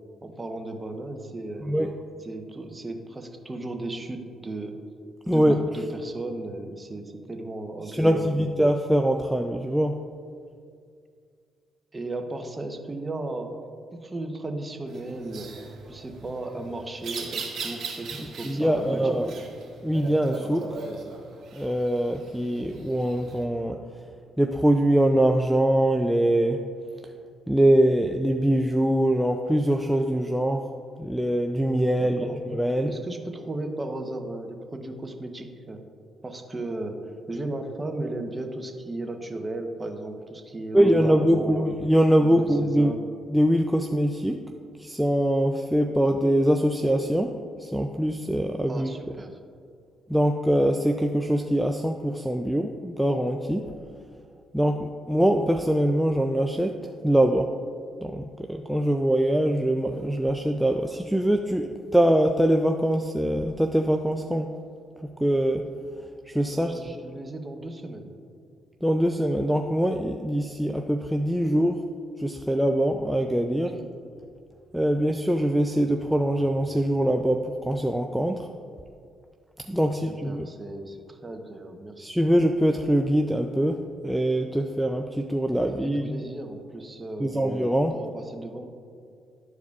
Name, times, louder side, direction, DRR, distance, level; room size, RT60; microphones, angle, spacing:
voice 1, 0.2-1.8 2.2-4.8 5.3-8.5 11.9-13.5 13.9-15.5 15.9-19.3 32.0-32.4 32.8-35.8 36.2-37.0 37.3-41.7 42.2-42.3 42.6-43.1 48.7-49.4 66.5-68.1 73.7-73.9 79.7-79.9 80.2-82.1 85.7-87.5 87.9-88.7, right 2 dB, 20° right, 4 dB, 0.8 m, -35 dB
voice 2, 1.6-1.9 5.3-5.6 7.8-10.0 18.4-19.3 19.8-20.8 21.5-23.8 24.4-26.6 27.5-30.7 31.0-33.0 40.7-43.0 43.3-44.4 44.8-48.9 50.1-53.7 54.5-57.5 58.0-64.5 65.0-65.7 66.0-66.9 68.8-71.9 72.2-73.7 74.7-78.5 79.6-80.5 82.0-86.2 87.2-88.0, right 1 dB, ahead, 4 dB, 0.3 m, -23 dB
sound 1, 14.9-23.5, right 4 dB, 65° right, 1.4 m, -39 dB
12.0 x 4.7 x 2.4 m, 2.2 s
cardioid pair, 90°, 0 cm